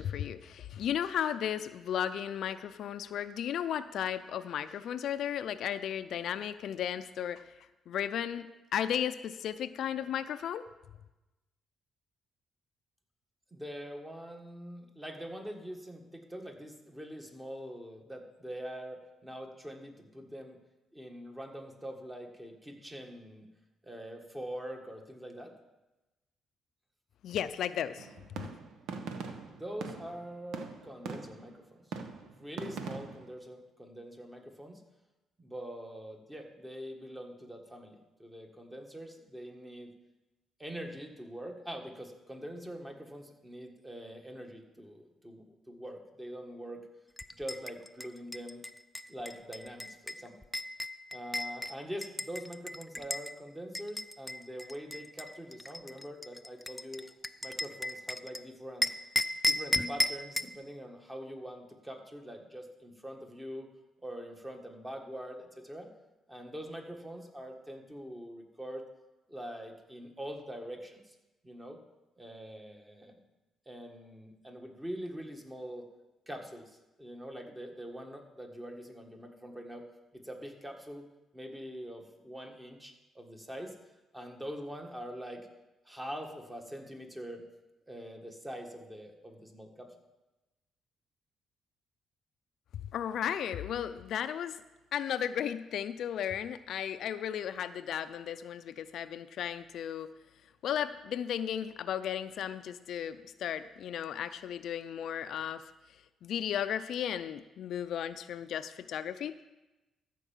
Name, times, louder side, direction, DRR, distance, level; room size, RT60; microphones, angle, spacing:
voice 1, 0.0-7.4 7.9-10.6 27.2-28.1 28.4-28.5 92.9-94.6 94.9-100.1 100.6-105.7 106.2-109.4, left 9 dB, 70° left, 11 dB, 0.4 m, -35 dB
voice 2, 13.5-20.6 20.9-23.5 23.8-25.5 29.5-31.6 32.2-34.8 35.4-39.9 40.6-46.8 47.3-48.6 49.1-50.4 51.1-57.1 57.4-58.9 59.4-63.7 64.0-65.9 66.3-68.9 69.3-71.2 71.4-71.8 72.2-73.2 73.7-75.9 76.3-79.9 80.1-81.1 81.3-83.8 84.1-85.5 85.9-87.4 87.9-89.9, equal, 15° right, 3 dB, 1.7 m, -44 dB
sound 1, 28.0-31.5 31.9-33.3, right 4 dB, 80° right, 1.0 m, -42 dB
sound 2, 47.2-53.3 53.7-58.4 58.8-60.6, left 1 dB, 10° left, 0.5 m, -35 dB
14.0 x 4.6 x 7.3 m, 1.0 s
cardioid pair, 90°, 0 cm